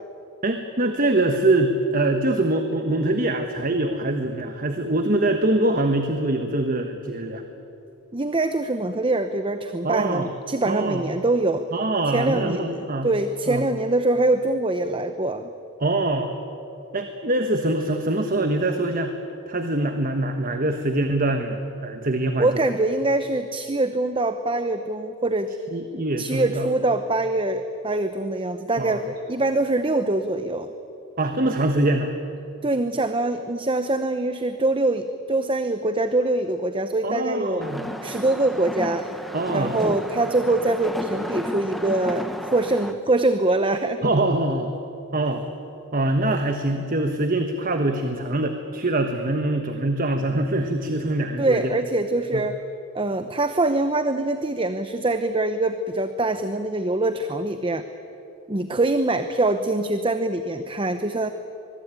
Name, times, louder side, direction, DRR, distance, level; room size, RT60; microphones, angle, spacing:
voice 1, 0.4-7.4 9.8-10.3 10.7-11.1 11.7-13.1 13.5-13.6 15.8-16.3 16.9-19.1 19.5-22.7 25.7-26.7 28.8-29.1 31.2-32.1 37.0-37.9 39.3-39.8 44.0-44.7 45.1-45.4 45.9-51.7 52.3-52.4, right 2 dB, 40° right, 6 dB, 1.2 m, -24 dB
voice 2, 8.1-11.7 12.1-15.5 22.4-25.5 26.2-30.7 32.6-37.6 38.0-39.1 39.5-44.0 51.4-52.6 52.9-57.8 58.5-61.3, right 2 dB, 25° right, 9 dB, 0.8 m, -24 dB
sound 1, 37.6-42.9, equal, ahead, 1.2 m, -32 dB
24.5 x 21.5 x 9.0 m, 3.0 s
head